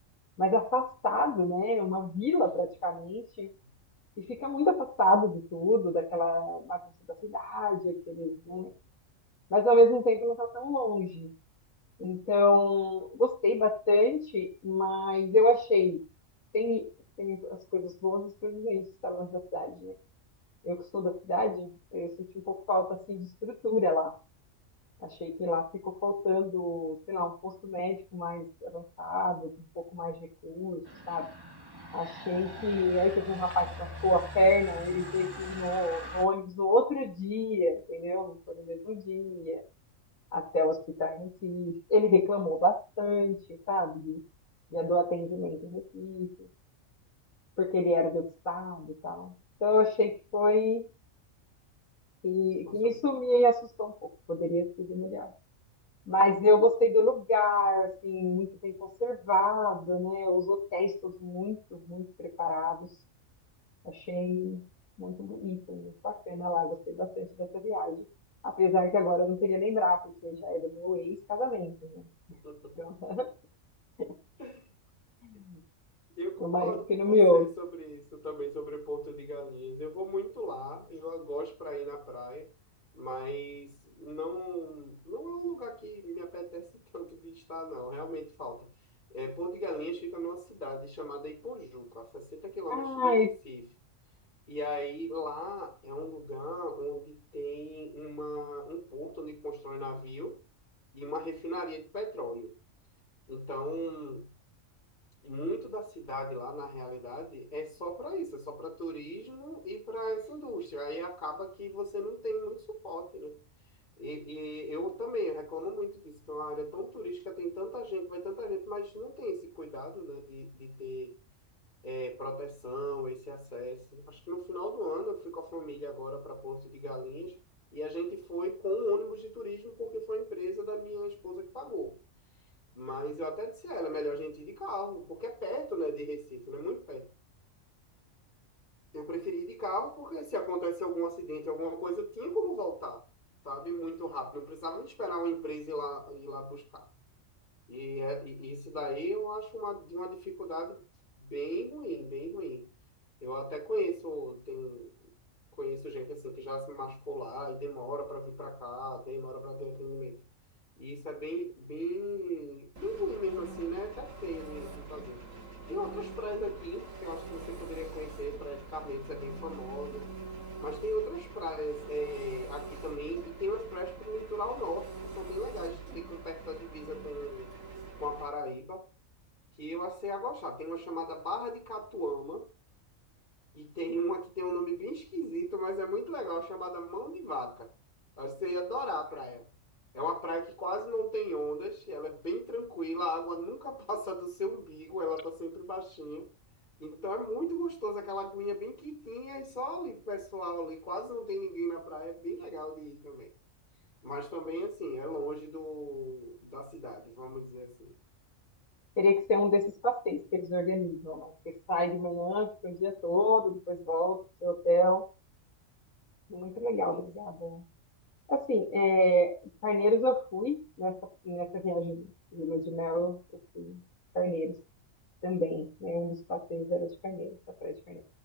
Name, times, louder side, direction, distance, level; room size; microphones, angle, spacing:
voice 1, 0.4-3.5 4.2-6.8 7.2-8.7 9.5-11.3 12.0-16.0 16.5-16.9 17.2-19.9 20.6-24.2 25.0-30.8 31.1-31.3 31.9-39.6 40.3-44.2 44.7-46.5 47.6-49.3 49.6-50.9 52.2-53.9 54.3-55.3 56.1-62.9 63.8-64.6 65.0-68.0 68.4-72.1 72.8-73.3 74.0-74.1 75.2-75.6 76.4-77.5 92.7-93.3 209.0-211.3 211.7-215.1 216.3-217.7 218.3-221.0 221.2-222.1 222.3-223.2 223.6-223.8 224.1-224.6 225.2-228.0, left 2 dB, 90° left, 2.3 m, -28 dB
sound 1, 30.8-36.3, equal, 15° right, 1.5 m, -43 dB
voice 2, 52.6-53.0 72.3-72.8 74.4-74.7 76.2-82.5 82.9-88.7 89.1-93.7 94.5-100.4 100.9-102.6 103.3-104.3 105.2-113.4 114.0-121.2 121.8-127.4 127.7-132.0 132.7-137.1 138.9-143.0 143.4-146.9 147.7-150.8 151.2-152.7 153.2-154.9 155.6-160.2 160.8-165.2 165.7-170.1 170.6-177.5 178.0-178.9 179.6-182.5 183.5-187.7 188.2-189.5 189.9-196.3 196.8-203.3 204.0-207.9 216.5-217.1, equal, 35° left, 3.2 m, -37 dB
Engine, 162.8-178.3, right 4 dB, 70° right, 2.4 m, -45 dB
16.5 x 8.1 x 2.9 m
omnidirectional pair, 1.4 m